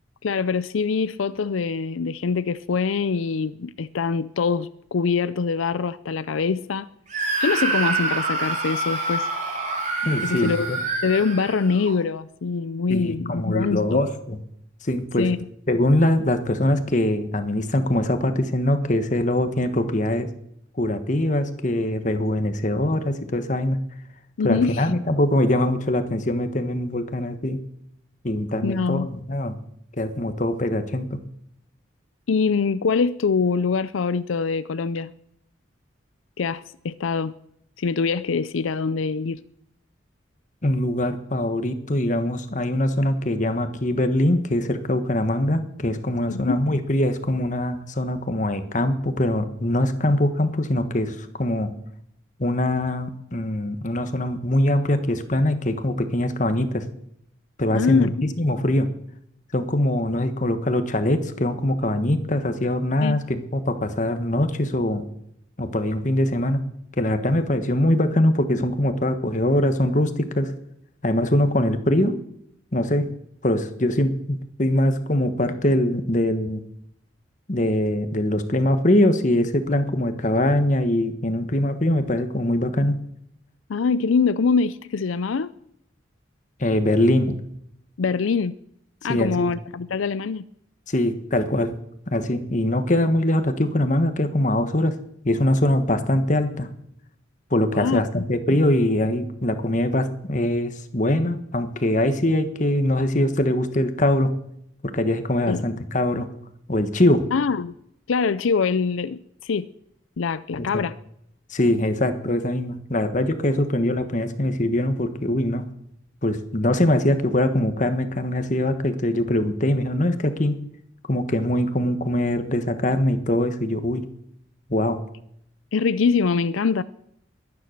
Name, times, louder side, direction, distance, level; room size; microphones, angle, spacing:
voice 1, 0.2-6.9 7.4-9.3 10.2-10.7 11.0-14.0 15.2-15.4 24.4-24.9 28.6-29.1 32.3-35.1 36.4-37.3 37.8-39.4 46.3-46.6 57.7-58.1 63.0-63.2 83.7-85.5 88.0-88.5 89.0-90.5 97.7-98.2 105.5-105.6 107.3-107.7 108.1-109.7 110.2-111.0 125.7-126.8, left 5 dB, 85° left, 0.5 m, -24 dB
Screaming, 7.1-12.0, right 2 dB, 35° right, 3.2 m, -26 dB
voice 2, 10.0-10.8 12.9-14.4 14.8-15.3 15.7-20.3 20.8-23.8 24.4-27.6 28.2-29.6 30.0-31.2 40.6-51.7 52.4-56.8 57.6-58.9 59.5-65.0 65.6-66.6 67.0-70.5 71.0-72.1 72.7-73.1 73.4-76.6 77.5-83.0 86.6-87.4 89.1-89.5 90.9-91.8 92.1-95.0 95.2-96.7 97.5-104.3 104.8-106.3 106.7-107.3 110.6-110.8 111.5-115.6 116.2-120.6 121.1-124.0 124.7-125.0, left 1 dB, 40° left, 1.4 m, -22 dB
21.5 x 9.7 x 6.6 m
head